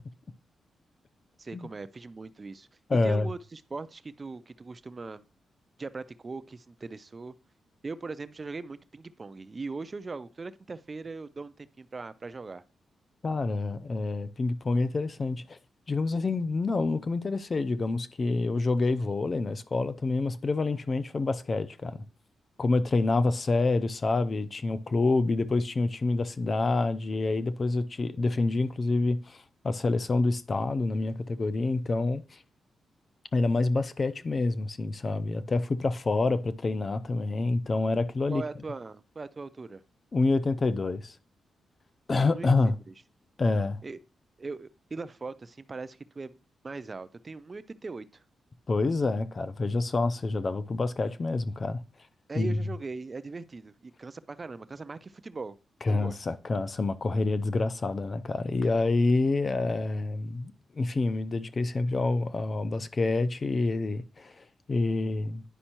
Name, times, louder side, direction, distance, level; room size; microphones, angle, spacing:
voice 1, 1.4-5.2 5.8-7.3 7.8-12.6 38.3-39.8 42.3-42.5 42.9-43.0 43.8-44.0 44.4-46.3 46.6-48.2 52.3-55.6 55.9-56.1, right 3 dB, 30° right, 0.4 m, -40 dB
voice 2, 2.9-3.3 13.2-15.6 15.9-22.1 22.6-32.4 33.3-38.4 40.1-41.2 42.1-42.7 43.4-43.8 48.7-51.8 52.3-52.6 55.8-65.4, left 3 dB, 35° left, 0.5 m, -27 dB
10.0 x 5.3 x 2.9 m
cardioid pair, 95°, 0 cm